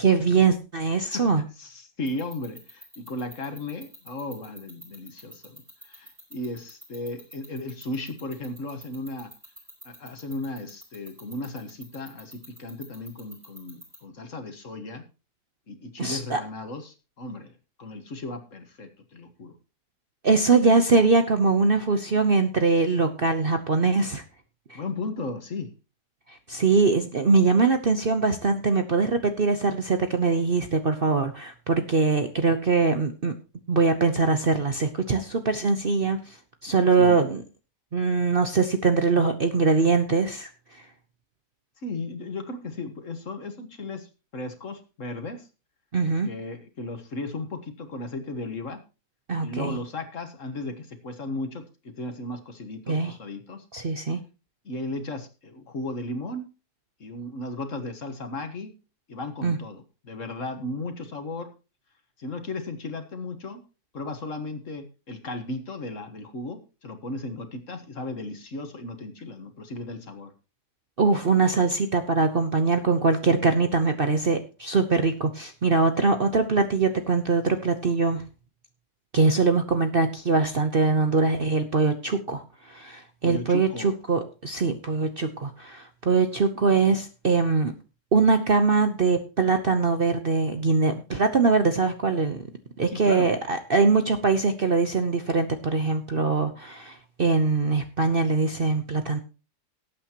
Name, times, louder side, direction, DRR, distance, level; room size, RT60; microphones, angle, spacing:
voice 1, 0.0-1.4 16.0-16.4 20.2-24.2 24.7-24.8 26.3-33.3 33.7-36.4 36.6-37.4 37.9-40.5 45.9-46.3 49.3-49.8 52.9-53.1 53.7-54.2 59.4-59.6 71.0-78.2 79.1-87.7 88.1-92.5 92.8-99.2, right 4 dB, 45° right, 7 dB, 0.9 m, -22 dB
voice 2, 1.0-9.3 9.9-15.0 15.7-19.5 24.7-25.7 37.0-37.2 41.8-45.5 46.3-48.8 49.4-53.6 54.7-56.5 57.0-58.7 59.1-61.5 62.2-63.6 63.9-70.3 76.0-76.2 83.2-83.9 92.9-93.3, left 2 dB, 50° left, 7 dB, 1.8 m, -35 dB
sound 1, 2.1-14.0, equal, 15° right, 4.8 m, -45 dB
18.5 x 8.7 x 2.9 m, 0.32 s
omnidirectional pair, 1.8 m